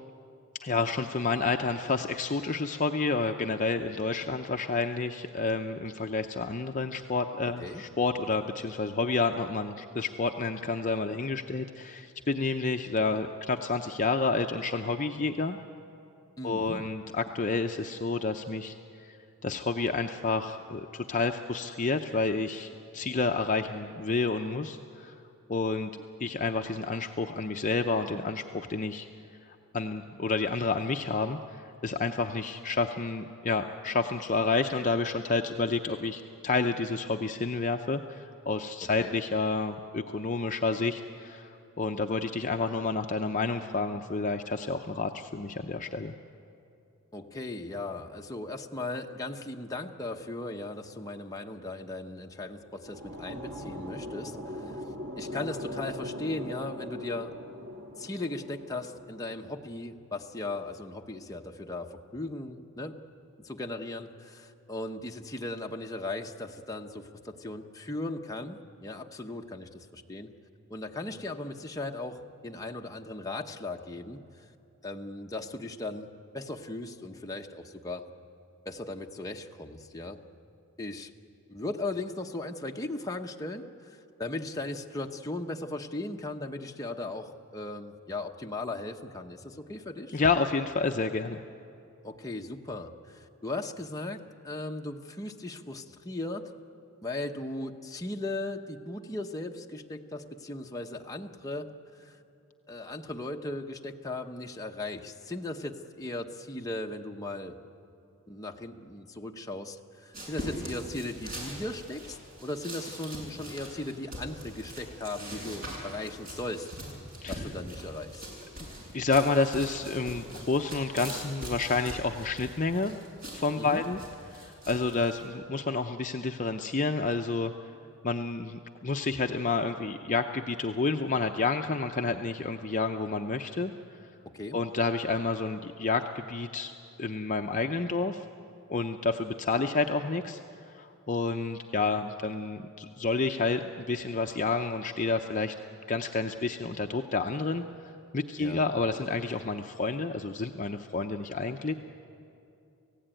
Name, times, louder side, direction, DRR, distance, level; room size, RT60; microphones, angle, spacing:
voice 1, 0.6-15.6 16.4-18.7 19.0-25.1 25.5-25.9 26.2-29.1 29.5-46.1 90.1-91.4 117.2-117.5 118.6-123.0 123.3-124.0 124.3-127.5 128.0-134.0 134.5-136.7 137.0-138.2 138.7-140.4 140.7-145.5 145.9-151.7, left 3 dB, 35° left, 4 dB, 0.6 m, -29 dB
voice 2, 16.4-16.9 39.0-39.2 47.1-54.8 55.2-57.3 58.0-63.0 63.4-70.3 70.7-74.2 74.8-76.1 76.3-78.1 78.6-80.2 80.8-81.1 81.5-90.2 92.0-96.5 97.0-101.7 102.0-102.2 102.7-107.6 108.3-116.7 117.3-118.2 123.6-123.8 134.3-134.6 148.4-148.6, left 2 dB, 15° left, 2 dB, 1.0 m, -37 dB
sound 1, 52.5-59.6, left 1 dB, 70° right, 2.6 m, -40 dB
sound 2, 110.1-125.2, equal, 40° right, 7.1 m, -42 dB
28.5 x 16.0 x 9.0 m, 2.7 s
head